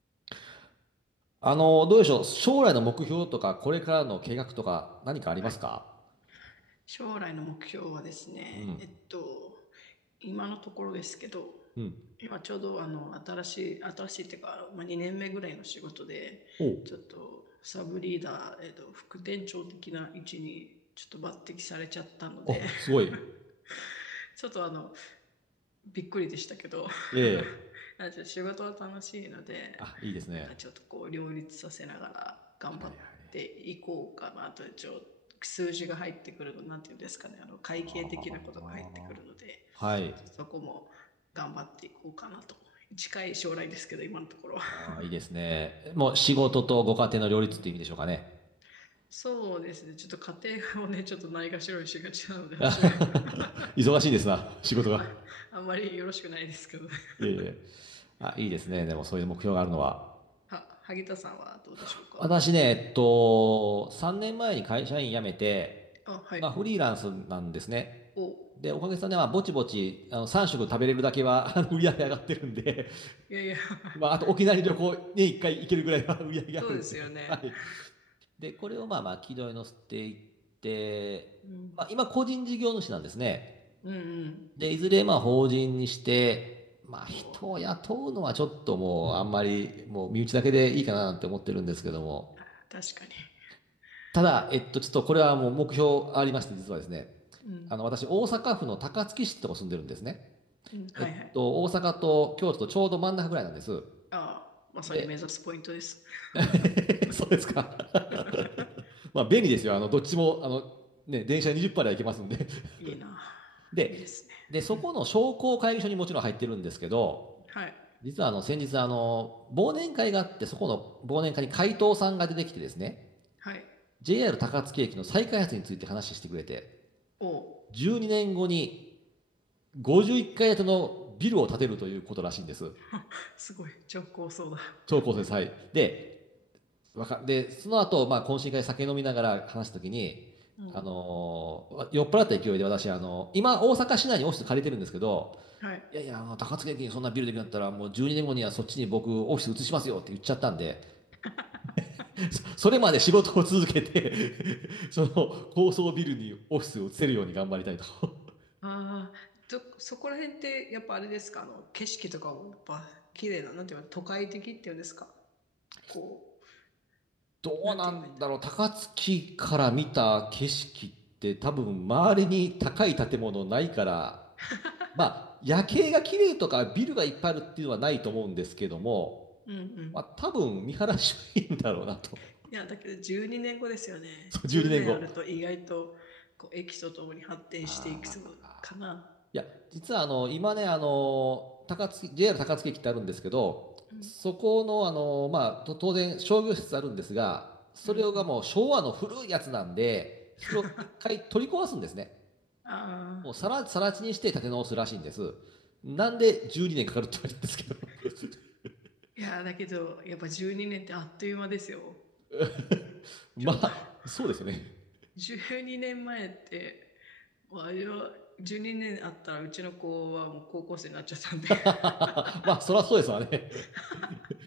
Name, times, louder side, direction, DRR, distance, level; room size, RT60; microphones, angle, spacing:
voice 1, 1.4-5.8 8.5-8.8 11.8-11.9 16.6-16.8 22.5-23.1 27.1-27.4 29.8-30.5 38.6-39.1 39.8-40.1 44.9-48.2 52.6-55.0 57.2-57.5 57.8-60.0 61.8-65.7 66.4-67.9 68.6-73.1 73.9-76.8 77.3-77.4 78.4-80.1 80.6-81.2 81.8-83.4 84.6-86.4 86.9-92.2 94.1-97.0 97.7-100.1 101.0-101.1 101.3-103.8 104.9-105.1 106.3-107.7 107.9-108.4 109.1-110.6 111.1-112.9 113.7-114.0 114.5-117.2 118.0-122.9 124.0-126.6 127.8-128.7 129.7-132.7 134.9-136.0 137.0-140.1 140.7-145.3 145.9-150.8 152.2-158.0 167.4-170.9 171.2-174.1 175.0-175.1 175.4-179.1 179.9-182.0 184.3-185.0 187.7-187.9 189.3-189.5 189.7-191.4 191.7-193.6 194.0-197.4 197.8-200.1 200.5-200.6 201.0-202.0 203.2-205.3 205.8-207.6 208.0-208.3 212.3-213.7 214.1-214.7 221.6-221.7 222.3-223.6, right 1 dB, 25° right, 9 dB, 1.3 m, -28 dB
voice 2, 6.3-6.6 6.9-9.9 10.2-11.5 12.2-16.7 17.1-20.7 21.0-23.2 23.6-25.2 25.8-32.4 32.6-32.9 33.3-35.0 35.4-40.0 40.4-41.1 41.3-45.1 47.4-47.6 48.6-53.0 53.4-53.7 54.7-57.3 58.2-58.4 58.6-58.7 60.5-62.2 66.1-66.4 68.2-68.3 73.3-74.3 74.6-74.7 76.6-77.9 78.6-78.8 81.4-81.9 83.8-84.5 87.1-87.6 92.4-93.6 93.8-94.2 97.4-97.7 100.7-101.3 104.1-106.5 108.4-108.7 112.8-114.8 117.5-117.7 121.5-121.6 123.4-123.7 127.2-127.5 132.8-135.0 140.6-140.9 145.6-145.8 151.2-151.3 158.6-165.1 165.9-166.6 167.6-168.1 174.4-175.1 179.5-180.0 182.2-188.4 188.6-189.1 193.9-194.1 197.8-198.3 200.4-200.9 202.6-203.4 207.9-208.1 209.2-212.0 213.4-214.5 215.2-221.9 222.2-222.5 223.5-224.1, left 3 dB, 75° left, 11 dB, 1.4 m, -39 dB
Drum, 89.0-92.8, equal, 25° left, 4.9 m, -47 dB
27.0 x 14.5 x 9.9 m, 0.94 s
head